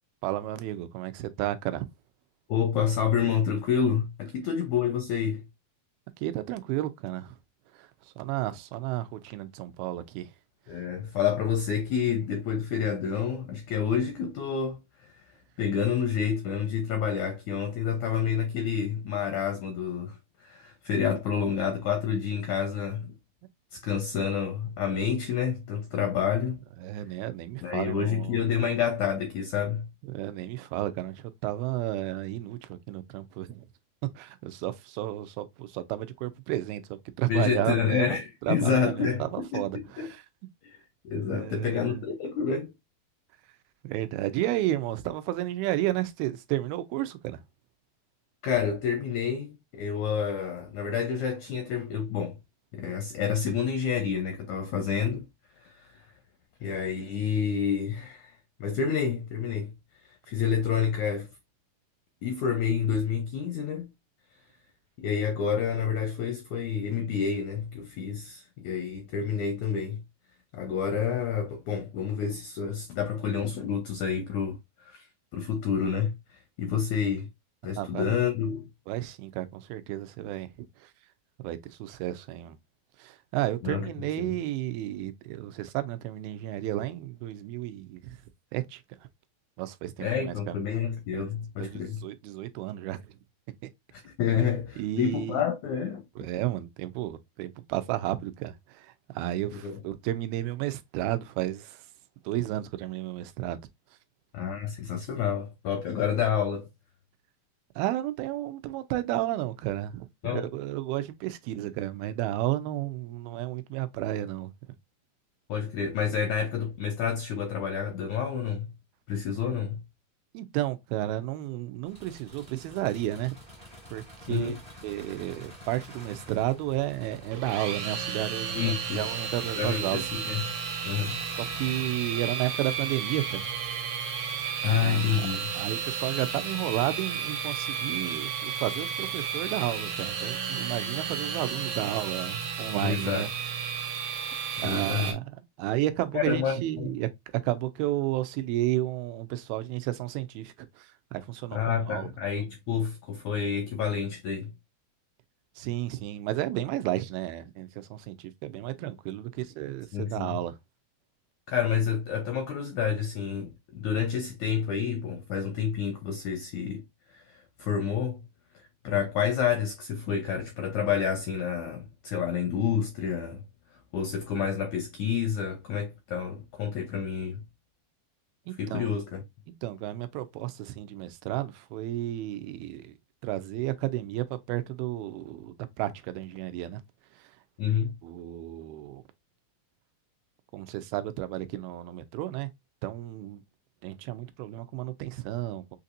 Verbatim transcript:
Fala, meu amigo, como é que você tá, cara? Opa, salve irmão, tranquilo? Aqui tô de boa, e você aí? Aqui tá tranquilo, cara. Só na, só na rotina de São Paulo aqui. É, falar pra você que depois do feriadão, acho que é hoje que eu tô pegando no jeito mesmo de trabalhar aqui. Ontem ainda tava meio naquele marasmo do feriado prolongado, quatro dias em casa descansando a mente, né? Tanto trabalho. É, né, nem me Aí fala, hoje que eu dei não, uma engatada aqui, sabe? é, nem me fala, cara. Ontem eu tava é, inútil aqui no trampo. Eu só, só, só, só tava de corpo presente, só porque trabalhar Vegetando, mesmo, é, trabalhar exato, mesmo é. tava foda. Exato, até pegar no É, tranco, né? verdade. E aí, irmão, você tava fazendo engenharia, né? Você você terminou o curso, cara? Cara, eu terminei. Eu, ah, na verdade, eu já tinha terminado. Bom, é, era a segunda engenharia, né, que eu tava fazendo. E aí. Mas terminei, terminei. Fiz eletrônica e formei em dois mil e quinze, né? E aí agora, na verdade, foi, foi M B A, né, que eu fiz. E aí terminei também. Agora, bom, vamos ver se, isso- se dá pra colher uns frutos aí pro, pro futuro, né? E você aí, tá Ah, vai, estudando? vai sim, cara, com certeza você vai, vai ter sucesso aí, mano. Ah, eu Não, acho que sim. terminei. eu- Você sabe, né? Eu terminei engenharia lá em dois mil e sete, cara. Nossa, faz tempo É, demais, então, cara. também antes que eu, Faz pode crer. dezoito, dezoito anos já. Tempo E. passa, é. É, mano, tempo, tempo passa rápido, cara. Aí eu, eu terminei meu mestrado, faz dois anos que eu terminei meu mestrado. Ah, sensacional. Top, agora dá aula. Ah, eu não tenho muita vontade de dar aula, não, cara. Eu, Não, eu gosto de pesquisa, cara, mas dar aula não, não é muito minha praia, não. pode crer. Mas aí na época do mestrado você chegou a trabalhar dando aula ou não? Precisou ou não? Então, cara, não, não precisou, precisaria, né? Porque Uhum. eh, parte do mestrado é, é, é da aula, né? Auxiliar, Sim, auxiliar sim. orientador das Geralmente é aulas. assim, né? Uhum. Só que era na época da pandemia, cara. Ah, entendi. Aí o pessoal já estava enrolado em, em conseguir fazer os professores da aula, cara. Então, imagina fazer os alunos da aula online, né? Exato, exato. Ah, aí acabou que a Cara, uma... gente, ac- acabou que eu auxiliei um, um pessoal de iniciação científica. Aí funcionou Ah, como tá. aula. Aí, tipo, ficou- foi equivalente daí. Sim, sim, mas é bem mais light, né? A iniciação científica é bem mais tranquilo do que você Sim, dar sim. aula. Cara, mas eu- até uma curiosidade, assim, durante esse tempo aí, bom, faz um tempinho que você se formou, para quais áreas que você foi, cara? Tipo, para trabalhar assim na, sei lá, na indústria? Ou você ficou mais na pesquisa? Como é que tá? Conta aí pra mim. Fiquei Então, curioso, cara. então, a minha proposta assim de mestrado foi trazer a academia para perto do, da prática da engenharia, né? Uhum. O, como você sabe, eu trabalho aqui no, no metrô, né? Então, a gente tinha muito problema com manutenção,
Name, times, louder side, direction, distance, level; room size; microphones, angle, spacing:
voice 1, 0.2-1.9 6.2-7.3 7.7-7.9 8.2-10.3 10.7-10.8 26.8-28.4 30.0-33.7 34.2-40.1 41.3-42.0 43.8-47.4 77.8-78.1 78.9-80.9 81.4-82.6 83.0-88.2 88.5-88.8 89.6-90.6 91.1-91.3 91.6-93.1 93.6-93.7 94.8-95.4 96.2-101.8 102.3-103.6 107.8-114.5 120.3-123.3 123.9-124.5 124.8-130.0 131.4-133.5 134.7-135.2 135.5-143.3 144.6-152.1 155.6-160.6 178.5-179.0 179.6-183.0 183.2-186.8 187.1-187.3 188.0-189.0 190.5-192.5 192.8-193.4 193.8-195.8, right 15 dB, 85° right, 2.4 m, -32 dB
voice 2, 2.5-5.5 10.7-14.8 15.0-15.1 15.6-20.2 20.4-23.1 23.7-26.6 27.6-29.9 37.3-39.6 40.0-40.1 40.6-40.8 41.0-42.7 48.4-52.4 52.7-55.3 55.6-55.7 56.6-58.3 58.6-59.7 60.3-61.3 62.2-63.9 65.0-70.0 70.5-74.6 74.8-75.0 75.3-76.1 76.6-77.3 77.6-78.7 83.6-83.8 84.2-84.3 90.0-92.0 93.9-96.0 99.6-99.8 104.3-106.7 110.2-110.5 115.5-118.7 119.1-119.8 124.3-124.6 128.5-129.1 129.5-130.5 130.8-131.2 134.6-135.5 142.8-143.2 144.6-145.1 146.1-146.9 151.5-154.5 159.9-160.4 161.5-166.8 167.1-168.2 168.5-173.4 173.9-177.4 178.6-179.2 187.6-188.0, left 7 dB, 80° left, 1.7 m, -29 dB
sound 1, 121.8-133.9, equal, 35° right, 0.6 m, -50 dB
sound 2, 127.3-145.1, right 7 dB, 65° right, 2.6 m, -33 dB
6.5 x 2.8 x 2.5 m
omnidirectional pair, 4.3 m